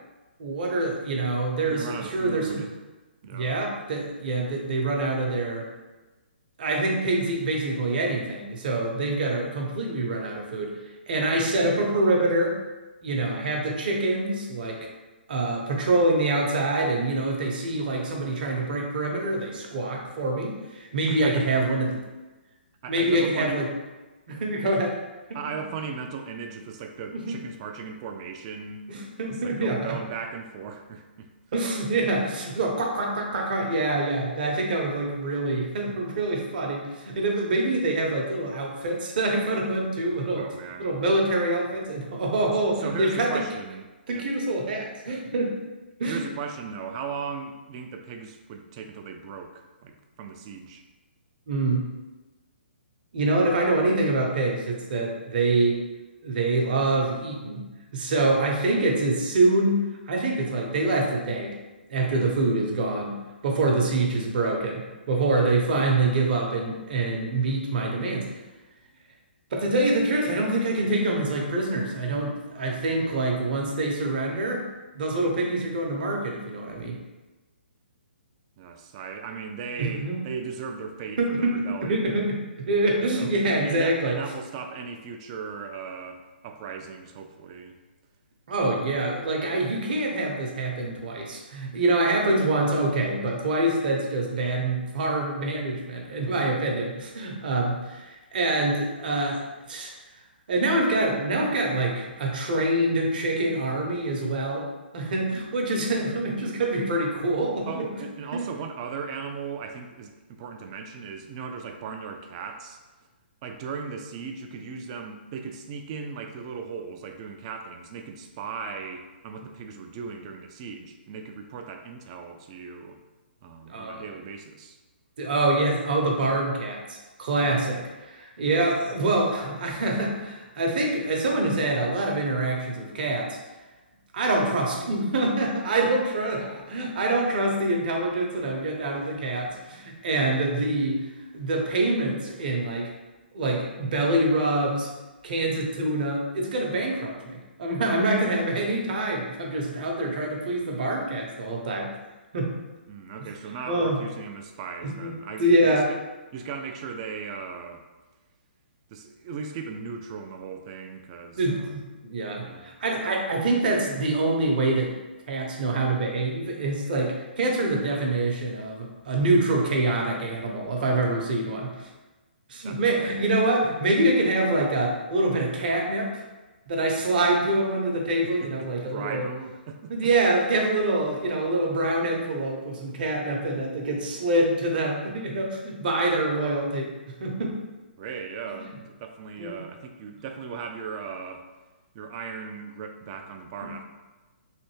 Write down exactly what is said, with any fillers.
what are you know? They There's run out of sure there's food. Yeah. yeah that yeah they, they run out of their. I think pigs eat basically anything, so they've got to completely run out of food. And I set up a perimeter. You know, I have the chickens like uh, patrolling the outside, and you know if they see like somebody trying to break perimeter, they squawk for me. Maybe I could have one of the. Maybe I, I can have like. Go ahead. I have a funny mental image of this, like the chickens marching in formation, it's like going, yeah. going back and forth. yeah, yeah, yeah. I think that would look really, really funny. And if, maybe they have like little outfits that I put them in too, little, oh, little military outfits. And oh, so here's the question: the, the cutest little hats. Here's the question though: how long do you think the pigs would take until they broke, like from the siege? Mm. You know, and if I know anything about pigs, it's that they they love eating. So I think it's as soon. I think it's like they last a day after the food is gone before the siege is broken, before they finally give up and, and meet my demands. But to tell you the truth, I don't think I can take them as like prisoners. I don't. I think like once they surrender, those little piggies are going to market. If you know what I mean. Yes, I, I mean they they deserve their fate for the rebellion. yeah, exactly. And that will stop any future uh, uprisings, hopefully. Oh yeah, like I, you can't have this happen twice. You know, it happens once, okay, but twice that's just bad farm management, in my opinion. Um, and uh, and now I've got now I've got like a trained chicken army as well. which is which is gonna be pretty cool. Oh, and also one other animal I think is important to mention is you know there's like barnyard cats. Like during the siege, you could use them. They could sneak in like through little holes, like doing cat things, and they could spy on what the pigs were doing during the siege, and they could report that intel to you um, on uh, a daily basis. Oh yeah, oh the barn cats, classic. Yeah, well, I think as someone who's had a lot of interactions with cats. I don't trust them. I don't trust. I don't trust the intelligence that I'm getting out of the cats, and the the payments in like like belly rubs, cans of tuna. It's gonna bankrupt me. I'm not, I'm not gonna have any time. I'm just out there trying to please the bar cats the whole time. mm, okay, so now oh. we're using them as spies. Then. I, yeah. You just, just gotta make sure they uh, just at least keep them neutral in the whole thing, because. Yeah, I, I I think that's the only way that cats know how to behave. It's like cats are the definition of a neutral, chaotic animal. If I've ever seen one. You know what? Maybe I could have like a little bit of catnip that I slide to them under the table. You know, like a little, yeah, get a little, you know, a little brown envelope with some catnip in it that gets slid to them, you know, by their loyalty. Great, yeah, definitely. Uh, I think you definitely will have your. Uh, Your iron grip back on the bar now.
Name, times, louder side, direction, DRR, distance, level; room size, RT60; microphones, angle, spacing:
voice 1, 0.4-2.6 3.3-5.7 6.6-10.7 11.1-12.6 13.0-14.8 15.3-22.0 22.9-23.7 24.3-25.0 27.1-27.4 28.9-30.0 31.5-40.5 40.8-43.4 44.1-45.5 46.0-46.2 51.5-51.9 53.1-55.8 56.2-57.7 57.9-61.6 61.9-63.2 63.4-68.3 69.5-74.6 74.9-77.0 79.8-80.2 81.2-81.5 81.8-84.2 88.5-99.4 99.7-99.9 100.5-104.7 104.9-108.0 108.3-108.4 123.7-124.0 125.2-127.8 128.1-133.4 134.1-141.1 141.3-142.9 143.3-144.9 145.2-151.9 152.3-152.5 153.7-154.0 154.8-155.1 155.4-155.9 161.4-165.0 165.3-171.9 172.5-176.2 176.7-179.3 179.9-187.6 188.6-188.7 189.4-189.6 193.6-193.7, right 2 dB, 55° right, 0 dB, 0.8 m, -25 dB
voice 2, 1.7-2.7 3.2-3.6 17.3-17.5 21.1-21.5 22.8-23.7 24.3-24.4 25.3-28.8 29.3-31.3 40.1-41.0 42.7-43.8 44.1-44.2 45.1-45.2 46.1-50.8 78.6-82.2 83.1-87.8 88.7-89.0 107.7-112.8 113.4-123.0 123.4-124.8 127.4-127.7 152.9-156.0 156.3-157.8 158.9-161.8 162.4-162.7 172.6-173.2 178.2-180.1 188.0-191.5 191.9-193.8, right 6 dB, 35° right, 5 dB, 0.3 m, -37 dB
3.3 x 2.6 x 3.0 m, 1.2 s
figure-of-eight pair, 135°, 6 cm